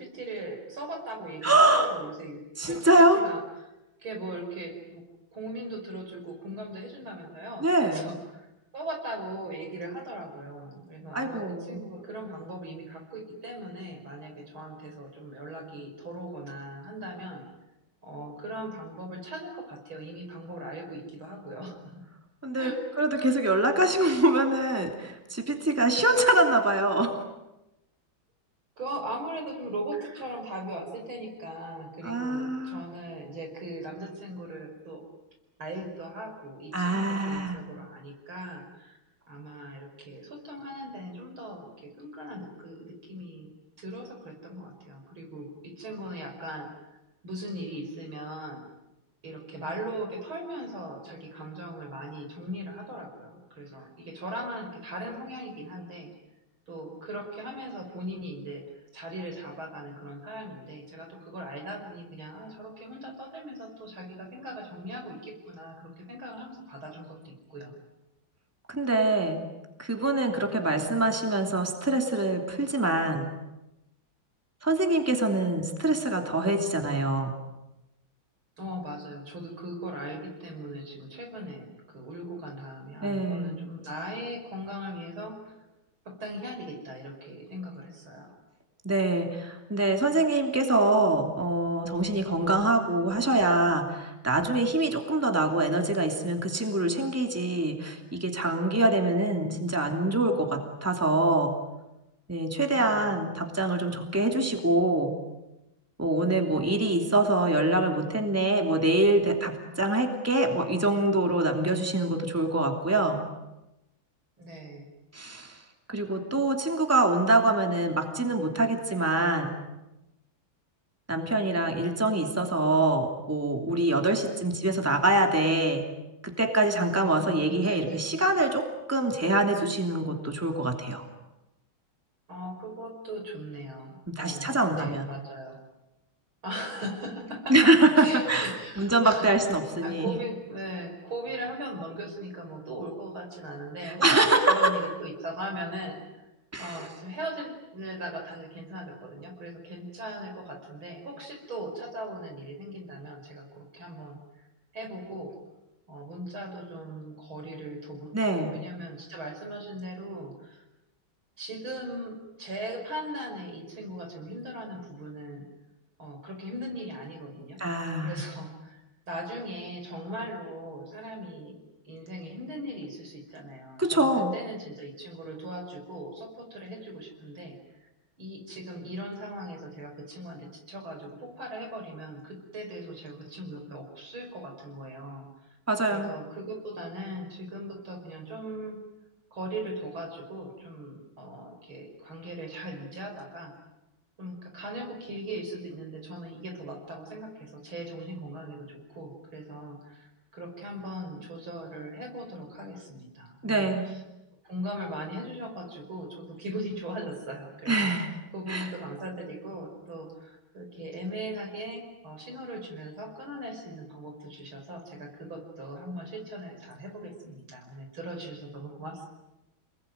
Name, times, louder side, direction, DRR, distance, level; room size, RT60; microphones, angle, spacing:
voice 1, 0.0-3.4 4.0-5.0 5.3-8.5 8.7-17.5 18.0-21.8 22.6-22.8 28.8-35.0 35.6-39.0 39.3-43.5 43.8-47.0 47.2-48.6 49.2-56.1 56.7-58.7 58.9-67.8 78.6-85.6 86.1-88.4 102.7-103.2 114.4-114.9 127.1-128.0 132.3-135.6 136.4-139.5 139.8-146.3 146.6-154.4 154.7-155.4 155.9-160.6 161.4-165.5 166.0-167.6 168.0-168.8 169.1-171.6 171.8-177.9 178.2-185.3 185.9-188.8 189.3-193.5 194.2-204.0 204.4-207.9 208.3-219.1, right 1 dB, 80° right, 3 dB, 6.1 m, -39 dB
voice 2, 1.4-1.9 2.6-3.2 7.6-8.1 11.1-11.8 22.4-27.2 32.0-32.8 36.7-37.6 68.7-69.5 69.8-73.3 74.6-77.3 83.0-83.6 88.8-101.5 102.3-105.1 106.0-113.2 115.1-115.6 115.9-119.6 121.1-125.8 126.2-131.0 134.1-135.1 137.5-140.2 143.8-144.6 146.5-146.8 158.1-158.6 167.6-168.2 173.8-174.4 185.7-186.1 203.4-203.9 207.7-208.1 208.5-208.7, right 2 dB, 5° right, 4 dB, 2.9 m, -25 dB
29.0 x 21.0 x 9.4 m, 0.96 s
omnidirectional pair, 2.2 m